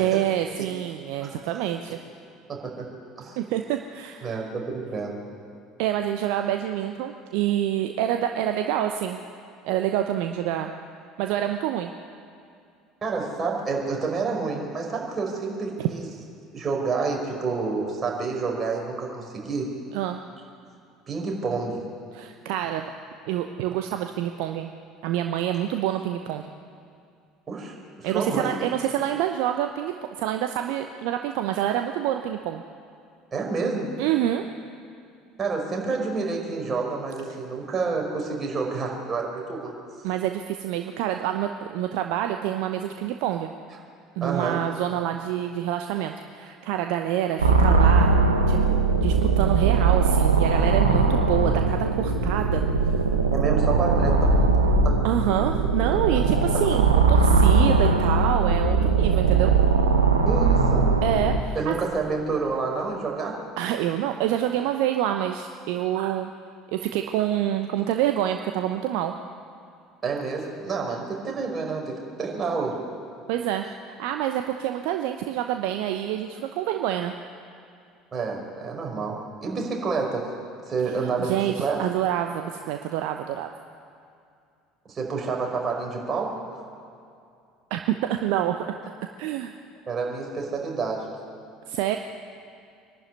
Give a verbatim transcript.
É, sim, é, exatamente. Né, tô brincando. É, mas a gente jogava badminton e era, da- era legal, assim. Era legal também jogar. Mas eu era muito ruim. Cara, sabe, eu, eu também era ruim, mas sabe que eu sempre quis jogar e, tipo, saber jogar e nunca consegui? Ah, Ping-pong. cara, eu, eu gostava de ping-pong. A minha mãe é muito boa no ping-pong. Oxe, Eu não sua sei se ela, eu mãe? não sei se ela ainda joga ping-pong, se ela ainda sabe jogar ping-pong, mas ela era muito boa no ping-pong. É mesmo? Uhum. Cara, eu sempre admirei quem joga, mas assim, nunca consegui jogar. Eu era muito ruim. Mas é difícil mesmo. Cara, lá no meu, no meu trabalho tem uma mesa de ping-pong, numa Aham. zona lá de, de relaxamento. Cara, a galera fica lá, tipo, disputando real, assim. E a galera é muito boa, dá cada cortada. É mesmo só barulho, né? Aham, não, e tipo assim, torcida e tal, é outro nível, entendeu? Que isso? É, Você nunca se assim, aventurou lá não em jogar? eu não, eu já joguei uma vez lá, mas eu eu fiquei com, com muita vergonha, porque eu tava muito mal. É mesmo? Não, mas não tem que ter vergonha, não. Tem que treinar, ué. Pois é. Ah, mas é porque é muita gente que joga bem aí, a gente fica com vergonha, né? É, é normal. E bicicleta? Você andava de Gente, bicicleta? adorava bicicleta, adorava, adorava. Você puxava cavalinho de pau? Não. Era a minha especialidade. Sério?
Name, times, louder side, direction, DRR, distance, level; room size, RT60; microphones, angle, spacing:
voice 1, 0.0-2.0 3.4-4.4 5.8-9.2 9.6-10.7 11.2-11.9 19.9-20.2 22.1-22.9 23.3-24.7 25.0-26.5 28.0-32.6 34.0-34.4 40.0-43.5 44.2-48.1 48.5-52.6 55.0-59.5 61.0-61.7 63.6-66.3 66.7-69.1 73.3-73.7 74.0-77.1 81.2-83.5 87.7-88.7 89.2-89.5 91.7-92.0, right 11 dB, 60° right, 5 dB, 0.9 m, -27 dB
voice 2, 2.5-2.9 3.2-3.4 4.2-5.1 13.0-16.1 16.5-19.7 21.1-21.8 27.5-28.5 33.3-33.9 35.4-39.7 44.2-44.6 53.3-54.3 54.8-55.0 60.3-60.9 61.6-63.4 70.0-72.8 78.1-80.3 80.7-81.8 84.9-86.4 89.9-91.1, right 4 dB, 30° right, -1 dB, 5.5 m, -29 dB
sound 1, 47.4-61.4, right 4 dB, 85° right, 1.3 m, -20 dB
24.0 x 12.0 x 9.5 m, 2.5 s
figure-of-eight pair, 65°, 0 cm